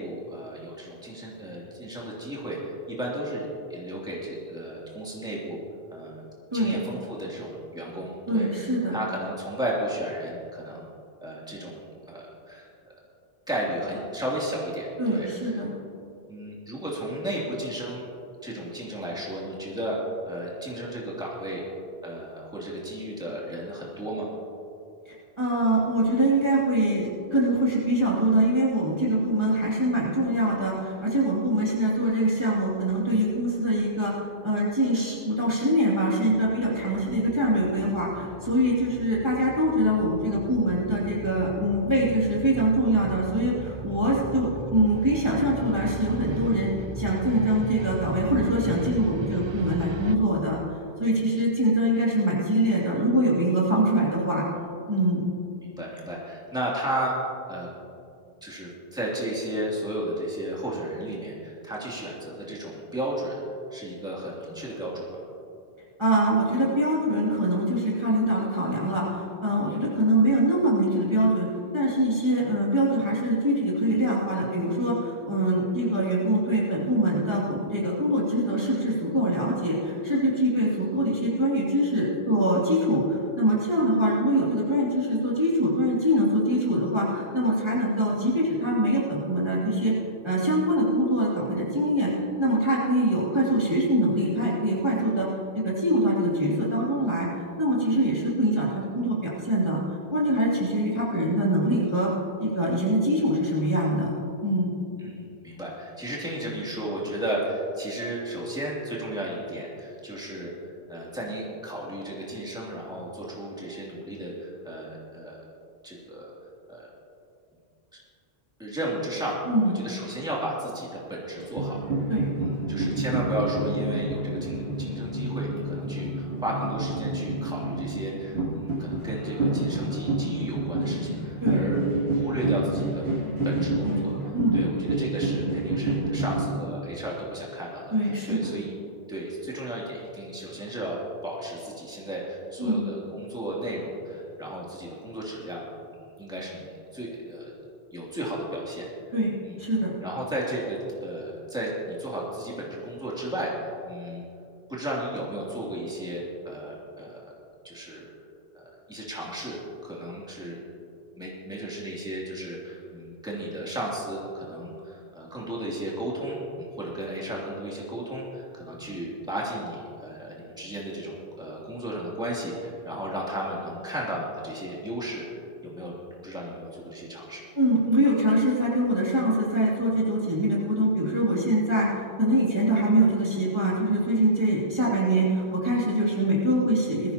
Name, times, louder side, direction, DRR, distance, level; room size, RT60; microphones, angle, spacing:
voice 1, 0.0-5.6 5.9-6.2 6.5-8.5 8.9-10.9 11.2-11.8 12.1-12.7 13.5-15.6 16.3-18.0 18.4-20.0 20.3-21.6 22.0-24.3 29.2-29.4 43.9-44.0 51.1-51.3 55.6-57.2 57.5-57.7 58.4-63.4 63.7-65.2 69.6-69.8 83.7-83.8 97.9-98.0 105.0-115.4 115.8-116.3 116.7-116.9 117.9-118.0 118.6-119.4 119.7-121.8 122.4-131.8 132.1-133.1 133.4-134.1 134.5-138.7 139.1-145.6 145.9-147.5 147.9-148.9 149.4-149.6 150.0-154.2 154.7-157.2 157.6-158.1 158.5-160.6 161.2-175.2 175.6-175.9 176.2-177.4, right 1 dB, 5° right, -5 dB, 2.8 m, -34 dB
voice 2, 8.3-9.0 15.0-15.7 25.4-34.1 34.4-46.7 46.9-54.4 54.9-55.2 66.0-71.5 71.7-89.9 90.2-92.1 92.4-95.3 95.5-97.3 97.6-99.8 100.1-102.1 102.4-104.1 104.4-104.7 119.5-119.7 122.1-122.3 131.4-131.7 133.9-134.6 137.9-138.6 142.6-142.9 149.1-149.3 149.6-149.9 177.6-181.9 182.2-187.1, right 1 dB, 25° right, -7 dB, 2.7 m, -24 dB
sound 1, 36.2-50.2, right 4 dB, 45° right, 0.3 m, -38 dB
sound 2, 121.3-136.4, right 2 dB, 80° right, 3.8 m, -28 dB
21.0 x 15.0 x 2.9 m, 2.6 s
omnidirectional pair, 1.0 m